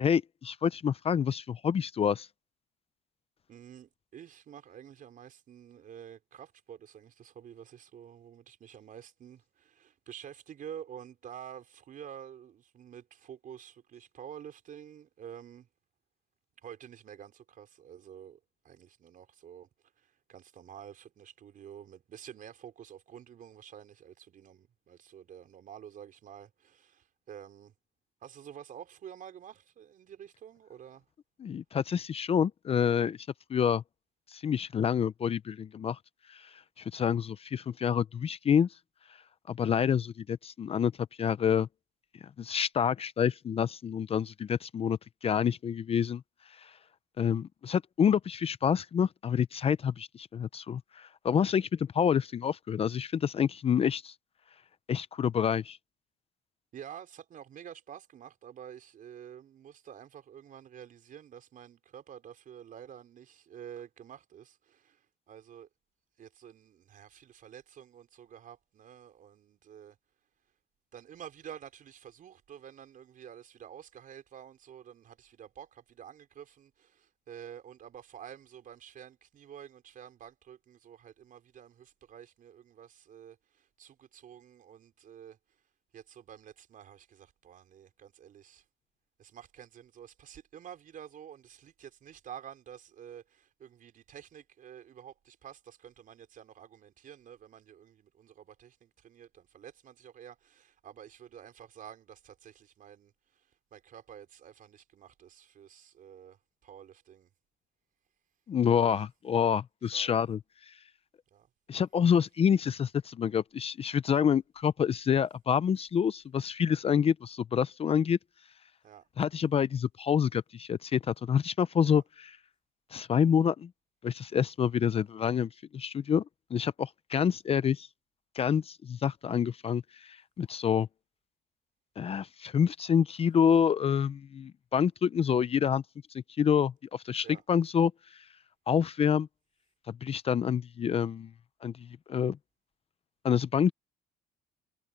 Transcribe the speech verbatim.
Hey, ich wollte dich mal fragen, was für Hobbys du hast. Hm, ich mache eigentlich am meisten äh, Kraftsport ist eigentlich das Hobby, was ich so, womit ich mich am meisten beschäftige. Und da früher so mit Fokus wirklich Powerlifting, ähm, heute nicht mehr ganz so krass. Also eigentlich nur noch so ganz normal Fitnessstudio mit bisschen mehr Fokus auf Grundübungen wahrscheinlich als so die Norm als so der Normalo, sag ich mal. Ähm, Hast du sowas auch früher mal gemacht in die Richtung oder? I- Tatsächlich schon. Äh, ich habe früher ziemlich lange Bodybuilding gemacht. Ich würde sagen, so vier, fünf Jahre durchgehend. Aber leider so die letzten anderthalb Jahre ja, das stark schleifen lassen und dann so die letzten Monate gar nicht mehr gewesen. Ähm, es hat unglaublich viel Spaß gemacht, aber die Zeit habe ich nicht mehr dazu. Warum hast du eigentlich mit dem Powerlifting aufgehört? Also ich finde das eigentlich ein echt, echt cooler Bereich. Ja, es hat mir auch mega Spaß gemacht, aber ich äh, musste einfach irgendwann realisieren, dass mein Körper dafür leider nicht äh, gemacht ist. Also jetzt so in, naja, viele Verletzungen und so gehabt, ne? Und äh, dann immer wieder natürlich versucht, ne, wenn dann irgendwie alles wieder ausgeheilt war und so, dann hatte ich wieder Bock, hab wieder angegriffen. Äh, und aber vor allem so beim schweren Kniebeugen und schweren Bankdrücken so halt immer wieder im Hüftbereich mir irgendwas äh, zugezogen und äh, jetzt so beim letzten Mal habe ich gesagt, boah, nee, ganz ehrlich, es macht keinen Sinn. So, es passiert immer wieder so und es liegt jetzt nicht daran, dass äh, irgendwie die Technik äh, überhaupt nicht passt. Das könnte man jetzt ja noch argumentieren, ne? Wenn man hier irgendwie mit unserer Technik trainiert, dann verletzt man sich auch eher. Aber ich würde einfach sagen, dass tatsächlich mein, mein Körper jetzt einfach nicht gemacht ist fürs äh, Powerlifting. Ja, Boah, boah, das ist schade. schade. Ja. Ich habe auch sowas Ähnliches das letzte Mal gehabt. Ich, ich würde sagen, mein Körper ist sehr erbarmungslos, was vieles angeht, was so Belastung angeht. Ja. Da hatte ich aber diese Pause gehabt, die ich erzählt hatte. Und da hatte ich mal vor so zwei Monaten, war ich das erste Mal wieder seit langem im Fitnessstudio. Und ich habe auch ganz ehrlich, ganz sachte angefangen mit so äh, fünfzehn Kilo ähm, Bankdrücken, so jede Hand fünfzehn Kilo wie auf der Ja. Schrägbank so aufwärmen. Da bin ich dann an die, ähm, an die, äh, an das Bank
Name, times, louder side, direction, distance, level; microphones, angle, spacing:
voice 1, 0.0-2.3 31.4-33.2 33.5-33.8 34.3-36.0 36.3-38.7 39.5-40.9 41.2-41.7 42.4-46.2 46.6-46.7 47.2-54.1 54.9-55.8 108.5-110.4 110.7-110.8 111.7-118.2 119.2-122.0 122.9-123.7 124.0-126.2 126.5-127.9 128.4-130.9 132.0-135.8 136.4-138.2 138.7-139.3 139.9-141.3 141.6-142.4 143.2-143.7, left 8 dB, 35° left, 0.6 m, -27 dB
voice 2, 3.5-15.7 16.6-19.7 20.0-27.7 28.2-31.1 56.7-65.7 66.2-70.0 70.9-85.4 85.9-88.6 89.2-107.3 108.8-109.1 109.9-110.2 111.3-111.5 118.8-119.1 121.8-122.0 137.2-137.4, right 9 dB, 55° right, 5.0 m, -49 dB
cardioid pair, 110°, 17 cm